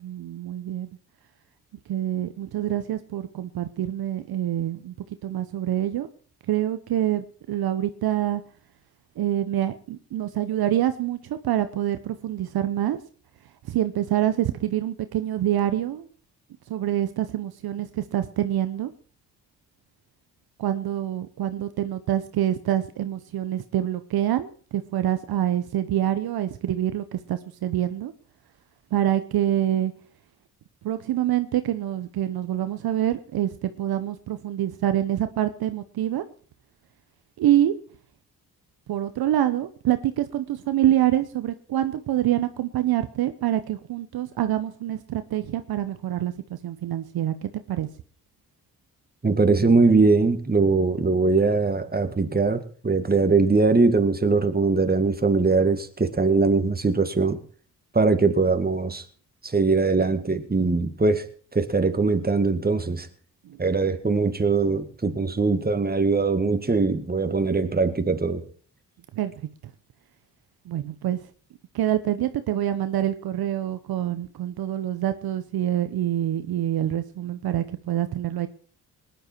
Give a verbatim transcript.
Muy bien. Que muchas gracias por compartirme eh, un poquito más sobre ello. Creo que lo ahorita eh, me, nos ayudarías mucho para poder profundizar más si empezaras a escribir un pequeño diario sobre estas emociones que estás teniendo. Cuando, cuando te notas que estas emociones te bloquean, te fueras a ese diario a escribir lo que está sucediendo, para que próximamente que nos, que nos volvamos a ver, este, podamos profundizar en esa parte emotiva. Y, por otro lado, platiques con tus familiares sobre cuánto podrían acompañarte para que juntos hagamos una estrategia para mejorar la situación financiera. ¿Qué te parece? Me parece muy bien, lo, lo voy a, a aplicar, voy a crear el diario y también se lo recomendaré a mis familiares que están en la misma situación para que podamos seguir adelante. Y pues te estaré comentando entonces. Agradezco mucho tu consulta, me ha ayudado mucho y voy a poner en práctica todo. Perfecto. Bueno, pues queda al pendiente, te voy a mandar el correo con, con todos los datos y, y, y el resumen para que puedas tenerlo ahí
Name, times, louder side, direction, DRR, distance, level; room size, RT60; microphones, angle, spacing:
voice 1, 0.0-0.9 1.9-4.9 5.2-6.1 6.5-8.4 9.2-13.0 13.6-16.1 16.7-18.9 20.6-28.1 28.9-29.9 30.8-36.2 37.4-37.7 38.9-47.9 63.4-63.6 69.1-69.3 70.7-71.2 71.7-78.5, right 12 dB, 70° right, 10 dB, 0.9 m, -26 dB
voice 2, 49.2-57.4 57.9-59.0 59.4-61.3 61.5-63.1 63.6-68.4, right 3 dB, 25° right, 8 dB, 2.0 m, -21 dB
19.5 x 10.0 x 4.6 m, 0.43 s
supercardioid pair, 50°, 38 cm